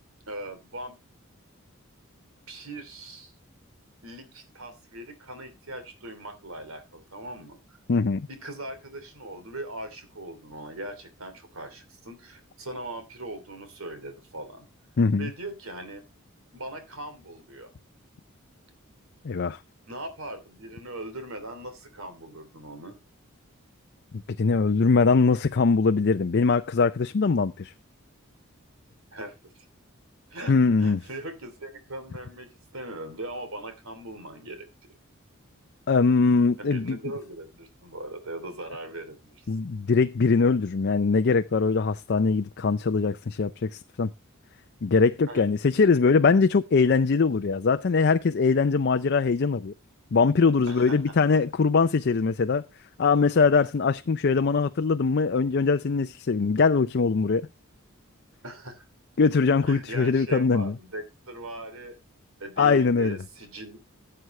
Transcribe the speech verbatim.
vampirlik tasviri kana ihtiyaç duymakla alakalı, tamam mı? Hı hı. Bir kız arkadaşın oldu ve aşık oldun ona. Gerçekten çok aşıksın. Sana vampir olduğunu söyledi falan. Hı hı. Ve diyor ki hani bana kan bul diyor. Eyvah. Ne yapardın? Birini öldürmeden nasıl kan bulurdun onu? Birini öldürmeden nasıl kan bulabilirdim? Benim kız arkadaşım da mı vampir? Evet. Hmm. Diyor ki senin kanını emmek istemiyorum diyor ama bana kan bulman gerek diyor. Em, e, Birini de bi- öldürebilirsin bu arada ya da zarar verebilirsin. Direkt birini öldürürüm. Yani ne gerek var öyle hastaneye gidip kan çalacaksın, şey yapacaksın falan. Gerek yok yani. Seçeriz böyle. Bence çok eğlenceli olur ya. Zaten e, herkes eğlence, macera, heyecan arıyor. Vampir oluruz böyle. Bir tane kurban seçeriz mesela. Aa, mesela dersin aşkım şu elemanı hatırladın mı? Önce önce senin eski sevgilin. Gel bakayım oğlum buraya. Götüreceğim kuytu Yani köşede bir şey kadın var, önüne. Dextervari bir Aynen e, öyle. sicil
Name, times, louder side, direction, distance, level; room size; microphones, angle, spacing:
voice 1, 0.3-1.0 2.5-3.3 4.0-7.6 8.3-14.7 15.2-16.0 16.5-17.7 19.9-23.0 29.1-29.6 30.3-30.5 30.8-34.7 36.6-39.5 45.3-45.4 50.7-51.1 58.4-58.8 59.7-62.0 62.4-63.8, right 1 dB, 80° right, 3.0 m, -40 dB
voice 2, 7.9-8.2 15.0-15.3 19.2-19.6 24.4-27.7 30.5-31.0 35.9-37.0 39.5-44.1 44.8-49.7 50.1-52.6 53.0-57.4 59.2-60.7 62.6-63.2, left 4 dB, 50° left, 0.5 m, -22 dB
14.0 x 7.9 x 3.1 m
head